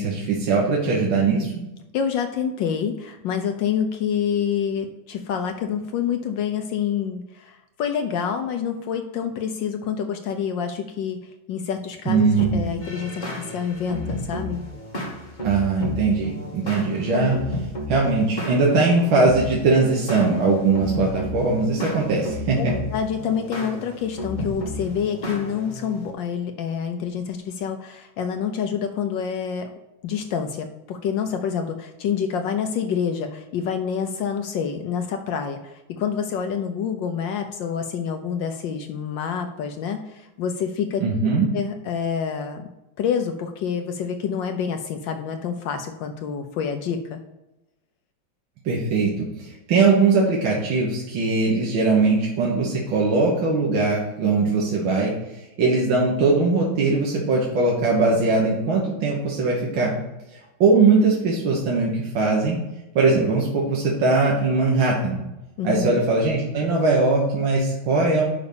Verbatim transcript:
artificial para te ajudar nisso? Eu já tentei, mas eu tenho que te falar que eu não fui muito bem, assim, foi legal, mas não foi tão preciso quanto eu gostaria. Eu acho que em certos casos, Hum. eh, a inteligência artificial inventa, sabe? Ah, entendi, entendi. Já realmente ainda está em fase de transição algumas plataformas, isso acontece. É verdade, e também tem uma outra questão que eu observei, é que não são bo a ele eh, a inteligência artificial, ela não te ajuda quando é distância, porque não sei, por exemplo, te indica: "Vai nessa igreja e vai nessa, não sei, nessa praia". E quando você olha no Google Maps ou, assim, algum desses mapas, né, você fica Uhum. super, eh, preso, porque você vê que não é bem assim, sabe, não é tão fácil quanto foi a dica. Perfeito. Tem alguns aplicativos que eles geralmente, quando você coloca o lugar pra onde você vai, eles dão todo um roteiro e você pode colocar baseado em quanto tempo você vai ficar. Ou muitas pessoas também o que fazem, por exemplo, vamos supor que você está em Manhattan, aí você Uhum. olha e fala: "Gente, estou em Nova Iorque, mas qual é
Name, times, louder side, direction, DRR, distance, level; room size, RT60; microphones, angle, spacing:
voice 1, 0.0-1.5 12.1-12.7 15.4-17.4 17.9-22.7 41.0-41.5 48.7-55.1 55.6-59.9 60.6-62.6 63.0-65.2 65.6-68.2, right 3 dB, 70° right, -3 dB, 2.0 m, -20 dB
voice 2, 1.9-14.6 17.1-17.3 22.6-29.7 30.0-41.0 41.5-42.7 43.0-47.2 65.6-66.0, left 7 dB, 70° left, 6 dB, 1.3 m, -27 dB
sound 1, 12.4-26.1, left 1 dB, 20° left, 1.8 m, -32 dB
5.9 x 5.3 x 6.7 m, 0.96 s
omnidirectional pair, 2.2 m